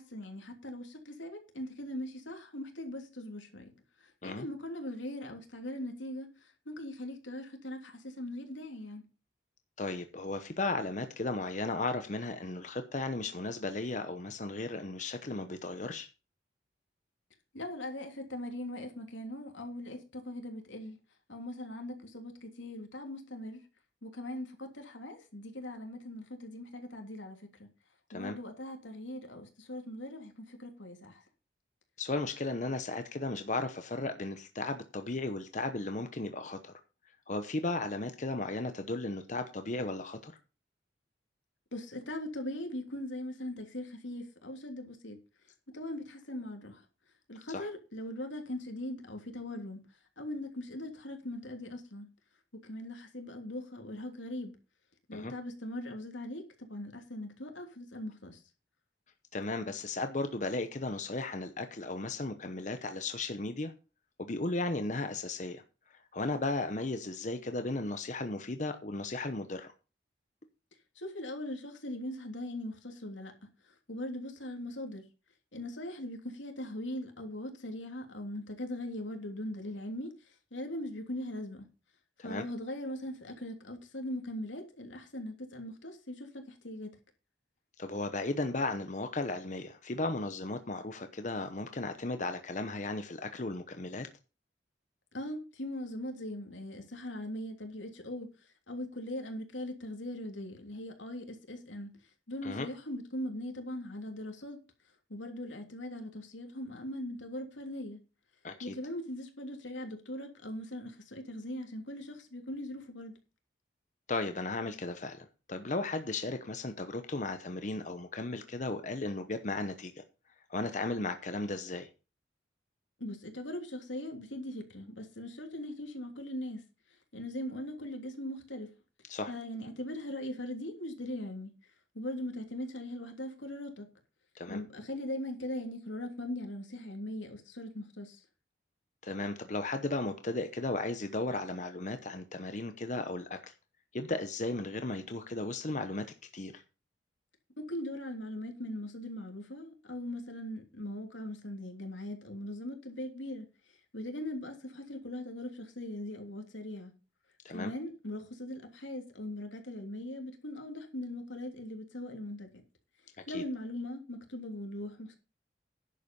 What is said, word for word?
تحسّن يعني حتى لو الشكل ثابت أنت كده ماشي صح ومحتاج بس تصبر شوية، لإن اهم. المقارنة بالغير أو استعجال النتيجة ممكن يخلّيك تغيّر خطة ناجحة أساسًا من غير داعي يعني. طيب هو في بقى علامات كده معيّنة أعرف منها إنه الخطة يعني مش مناسبة ليّا أو مثلًا غير إنه الشكل ما بيتغيّرش؟ لو الأداء في التمارين واقف مكانه أو لقيت الطاقة كده بتقل أو مثلا عندك إصابات كتير وتعب مستمر وكمان فقدت الحماس دي كده علامات إن الخطة دي محتاجة تعديل على فكرة. تمام. وبرضه وقتها تغيير أو استشارة مدرب هيكون فكرة كويسة أحسن. بس هو المشكلة إن أنا ساعات كده مش باعرف أفرّق بين التعب الطبيعي والتعب اللي ممكن يبقى خطر. هو في بقى علامات كده معيّنة تدُل إنه التعب طبيعي والّا خطر؟ بص التعب الطبيعي بيكون زي مثلا تكسير خفيف أو شد بسيط وطبعا بيتحسن مع الراحة. صح. الخطر لو الوجع كان شديد أو في تورم أو إنك مش قادر تتحرك من المنطقة دي أصلا. وكمان لو حسيت بقى بدوخة أو إرهاق غريب. لو اهم. التعب استمر أو زاد عليك طبعا الأحسن إنك توقف وتسأل مختص. تمام، بس ساعات برضه بالاقي كده نصايح عن الأكل أو مثلًا مكملات على السوشيال ميديا وبيقولوا يعني إنها أساسية. هو أنا بقى أميّز إزاي كده بين النصيحة المفيدة والنصيحة المضرة؟ شوف الأول الشخص اللي بينصح ده يعني مختص ولا لأ. وبرضه بص على المصادر. النصايح اللي بيكون فيها تهويل أو وعود سريعة أو منتجات غالية برضه بدون دليل علمي غالبا مش بيكون ليها لازمة. فلو تمام. هتغير مثلا في أكلك أو تستخدم مكملات الأحسن إنك تسأل مختص يشوف لك احتياجاتك. طب هو بعيدًا بقى عن المواقع العلمية، في بقى منظمات معروفة كده ممكن أعتمد على كلامها يعني في الأكل والمكملات؟ اه في منظمات زي م- آه الصحة العالمية دبليو إتش أو أو الكلية الأمريكية للتغذية الرياضية اللي هي آي إس إس إن. دول اهم. نصايحهم بتكون مبنية طبعا على دراسات. وبرضه الاعتماد على توصياتهم أأمن من تجارب فردية. أكيد. وكمان ما تنساش برضه تراجع دكتورك أو مثلا أخصائي تغذية عشان كل شخص بيكون ليه ظروفه برضه. طيب أنا هاعمل كده فعلًا. طيب لو حد شارك مثلًا تجربته مع تمرين أو مكمل كده وقال إنه جاب معاه نتيجة، هو أنا أتعامل مع الكلام ده إزاي؟ بص التجارب الشخصية بتدي فكرة بس مش شرط إنها تمشي مع كل الناس. لأنه زي ما قلنا كل جسم مختلف. صح. فيعني اعتبرها رأي فردي مش دليل علمي. وبرضه ما تعتمدش عليها لوحدها في قراراتك. تمام. ويبقى خلي دايما كده يعني قرارك مبني على نصيحة علمية أو استشارة مختص. تمام. طب لو حد بقى مبتدئ كده وعايز يدوّر على معلومات عن التمارين كده أو الأكل، يبدأ إزاي من غير ما يتوه كده وسط المعلومات الكتير؟ ممكن يدور على المعلومات من مصادر معروفة أو مثلا مواقع مثلا زي الجامعات أو منظمات طبية كبيرة. ويتجنب بقى الصفحات اللي كلها تجارب شخصية دي أو وعود سريعة. تمام. كمان ملخصات الأبحاث أو المراجعات العلمية بتكون أوضح من المقالات اللي بتسوق لمنتجات. لو أكيد. المعلومة مكتوبة بوضوح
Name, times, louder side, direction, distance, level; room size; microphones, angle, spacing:
voice 1, 0.0-3.7 4.0-9.1 17.5-21.0 21.3-23.6 24.0-27.7 28.1-31.2 41.7-45.2 45.7-46.8 47.3-49.8 50.2-52.1 52.5-54.5 55.1-58.4 70.9-75.1 75.5-81.7 82.2-87.0 95.1-98.3 98.7-101.9 102.3-104.6 105.1-108.0 108.6-113.1 123.0-126.6 127.1-128.7 129.3-131.5 131.9-133.9 134.5-138.2 147.6-156.9 157.5-162.5 163.3-165.2, left 1 dB, 85° left, 3.1 m, -40 dB
voice 2, 9.8-16.1 28.1-28.4 32.0-36.7 37.3-40.3 47.5-47.7 55.1-55.3 59.3-63.7 64.2-65.6 65.9-69.7 82.2-82.4 87.8-94.1 102.4-102.7 108.4-108.7 114.1-120.0 120.5-121.9 129.1-129.3 134.4-134.6 139.0-143.5 143.9-146.6 157.4-157.7 163.3-163.4, left 2 dB, 40° left, 0.9 m, -35 dB
11.0 x 8.3 x 5.3 m
head